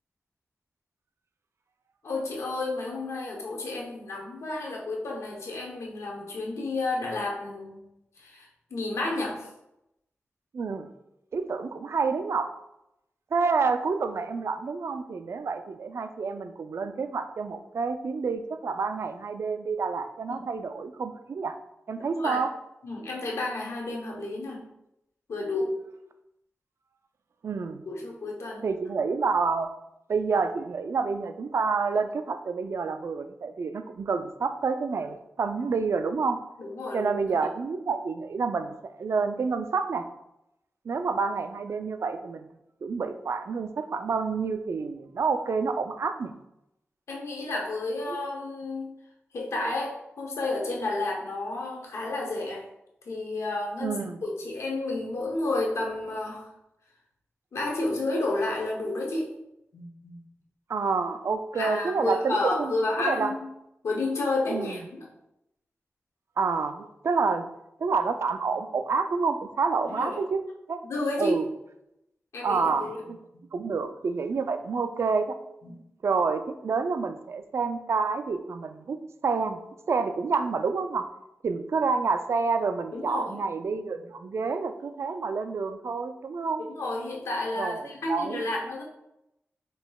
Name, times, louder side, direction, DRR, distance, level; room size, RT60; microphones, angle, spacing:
voice 1, 2.0-7.8 8.2-9.5 20.3-20.4 22.1-22.4 22.8-24.6 25.3-25.8 27.9-28.7 36.6-37.4 47.1-49.0 49.3-52.6 53.1-56.5 57.5-59.3 59.7-60.2 61.5-63.5 63.8-65.1 69.8-70.2 70.8-71.4 72.3-73.0 75.6-75.7 82.9-83.4 86.6-88.8, left 2 dB, 85° left, -1 dB, 0.9 m, -31 dB
voice 2, 10.5-10.9 11.3-12.5 13.3-21.5 21.9-22.5 27.4-27.8 28.6-29.7 30.1-36.4 36.9-40.0 40.9-42.5 42.8-46.3 53.8-54.2 60.7-62.7 63.0-63.3 64.5-64.8 66.4-67.5 67.8-70.4 70.7-70.8 71.2-71.5 72.4-72.9 73.5-75.3 76.0-79.0 79.2-79.6 79.9-81.1 81.4-86.6 87.6-87.8 88.1-88.4, right 4 dB, 70° right, 9 dB, 0.3 m, -28 dB
5.3 x 2.9 x 2.3 m, 0.85 s
cardioid pair, 65°, 5 cm